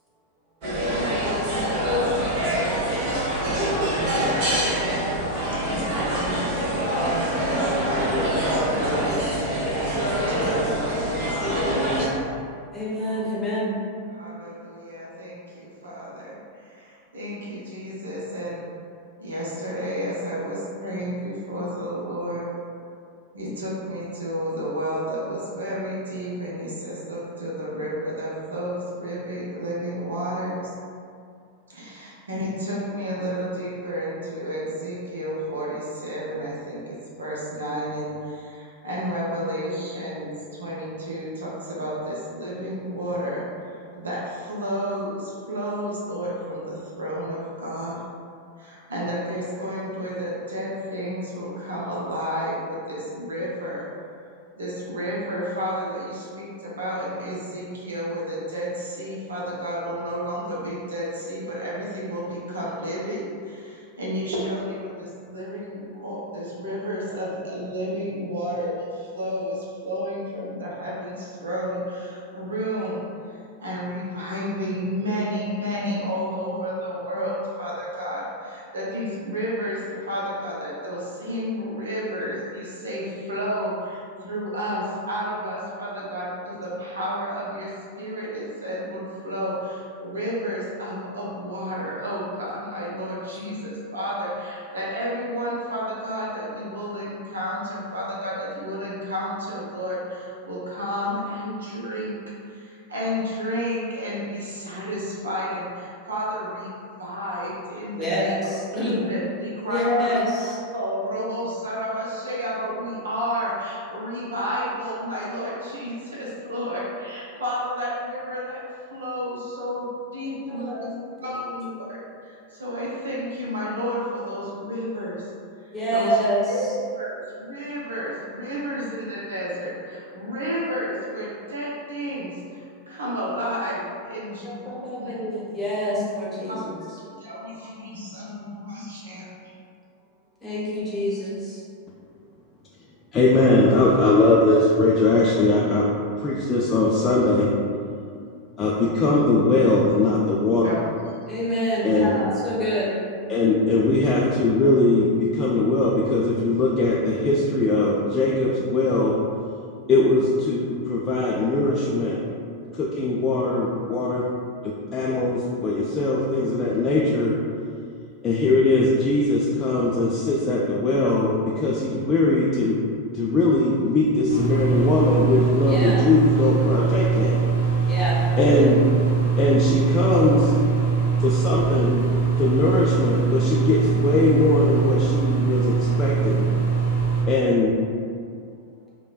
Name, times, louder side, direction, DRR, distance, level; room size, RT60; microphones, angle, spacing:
sound 1, 0.6-12.1, equal, 50° right, 0.9 m, -25 dB
voice 1, 3.5-4.5 5.6-9.2 10.3-12.3 14.0-18.6 19.2-22.5 23.3-30.7 31.7-40.3 40.6-43.4 43.9-48.0 48.6-53.8 54.6-73.0 73.3-87.7 88.0-102.2 102.5-106.7 107.0-118.6 118.9-119.9 120.1-120.8 121.2-125.3 125.9-126.2 126.5-134.6 135.0-135.1 135.9-136.0 136.5-136.6 137.2-139.3 150.6-151.0, equal, 70° right, -5 dB, 0.7 m, -31 dB
voice 2, 12.7-13.8 108.0-109.0 109.7-110.6 120.2-121.3 125.7-126.4 134.4-136.7 139.0-139.3 140.4-141.6 151.3-153.0 175.6-176.1 177.9-178.2, equal, 5° left, -8 dB, 1.0 m, -27 dB
voice 3, 143.1-145.8 146.2-147.5 148.6-150.8 151.8-152.2 153.3-155.1 155.3-159.2 159.9-162.2 162.7-164.2 164.6-167.3 168.2-172.7 173.1-177.4 178.4-178.8 179.4-180.5 181.2-182.0 182.4-186.5 187.3-187.8, left 2 dB, 25° left, -5 dB, 0.4 m, -20 dB
sound 2, 174.3-187.2, right 5 dB, 75° left, 0.7 m, -22 dB
4.8 x 2.2 x 2.3 m, 2.3 s
figure-of-eight pair, 90°, 0 cm